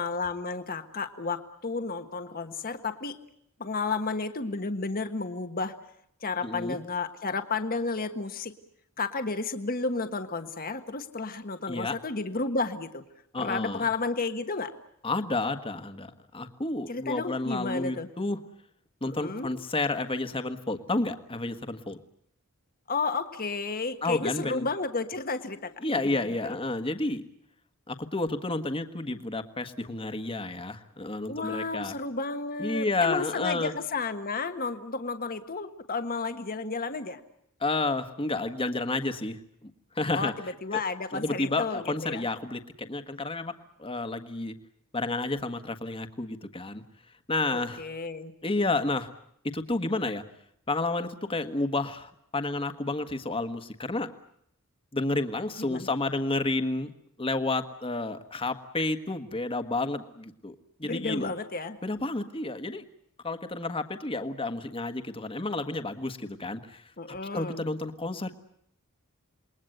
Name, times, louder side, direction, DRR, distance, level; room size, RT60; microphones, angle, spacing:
voice 1, 0.0-3.1 3.6-5.7 6.2-8.5 9.0-13.0 13.4-14.7 16.9-18.1 19.2-19.5 22.9-26.6 31.3-37.2 40.1-40.3 40.6-42.2 47.5-48.3 55.6-55.9 60.8-61.8 67.0-67.6, left 4 dB, 40° left, 8 dB, 1.4 m, -32 dB
voice 2, 6.4-6.8 11.7-11.9 13.3-13.9 15.0-18.4 19.0-22.0 24.0-24.7 25.8-27.2 27.9-31.9 32.6-33.7 37.6-39.7 39.9-40.3 40.7-40.8 41.1-43.5 43.8-44.5 44.9-46.8 47.3-47.8 48.4-49.1 49.5-50.2 50.7-54.1 54.9-56.9 57.2-61.3 61.8-62.8 63.2-66.8 67.3-68.3, left 2 dB, 25° left, 8 dB, 1.5 m, -30 dB
28.0 x 21.5 x 7.9 m, 0.71 s
head